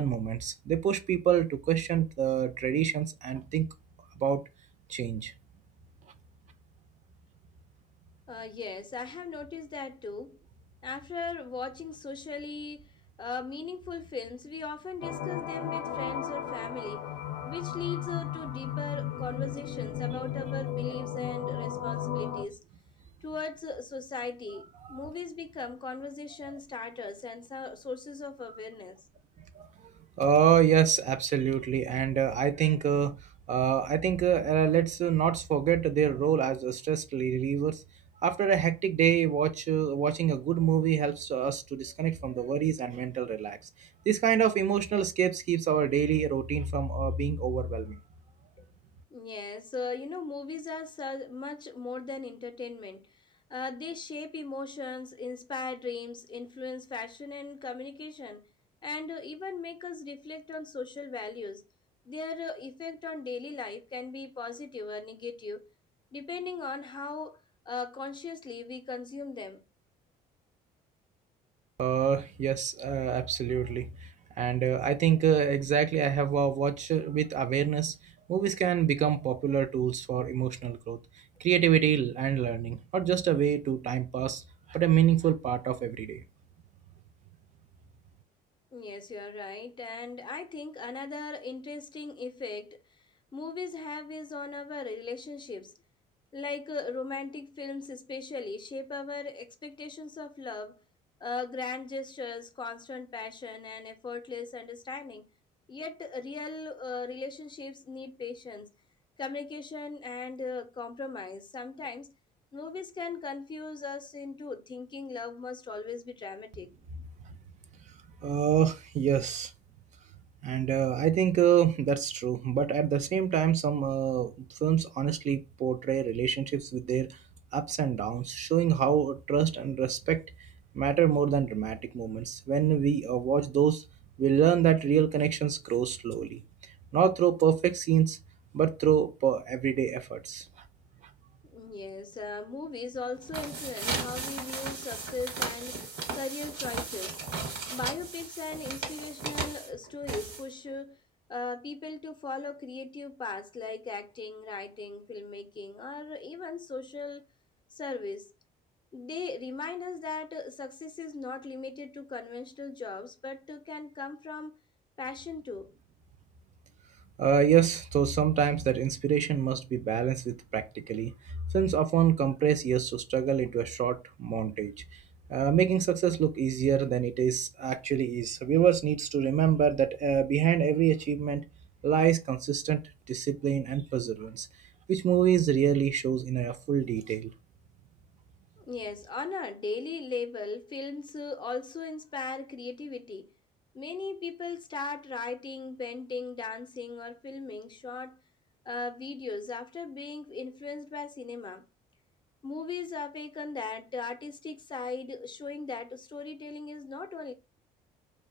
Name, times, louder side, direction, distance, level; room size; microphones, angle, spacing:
voice 1, 0.0-3.7 4.2-4.4 4.9-5.3 29.6-29.7 30.2-33.2 33.5-37.8 38.2-43.6 44.1-48.0 71.8-74.1 74.4-77.9 78.3-81.0 81.4-84.4 84.7-86.2 118.2-119.5 120.4-127.2 127.5-130.2 130.7-133.8 134.2-136.4 136.9-138.2 138.5-140.5 167.2-171.1 171.5-174.7 175.3-181.4 181.8-182.8 183.1-184.5 184.9-187.3, right 9 dB, 45° right, 0.4 m, -26 dB
voice 2, 8.3-10.4 10.8-12.9 13.2-17.1 17.4-22.6 23.2-29.0 49.1-53.2 53.5-58.4 58.8-61.6 62.1-65.7 66.1-67.4 67.7-69.6 88.7-92.8 93.3-95.7 96.3-100.8 101.2-105.2 105.7-108.7 109.2-112.1 112.5-116.7 141.5-147.2 147.7-151.0 151.3-157.2 157.7-158.3 158.9-164.5 165.0-165.7 188.6-193.3 193.7-198.2 198.7-201.7 202.4-207.3, left 4 dB, 25° left, 0.5 m, -38 dB
sound 1, 15.0-22.4, left 12 dB, 85° left, 0.5 m, -35 dB
sound 2, 143.2-150.7, right 4 dB, 90° right, 1.0 m, -36 dB
2.6 x 2.1 x 2.5 m
cardioid pair, 110°, 17 cm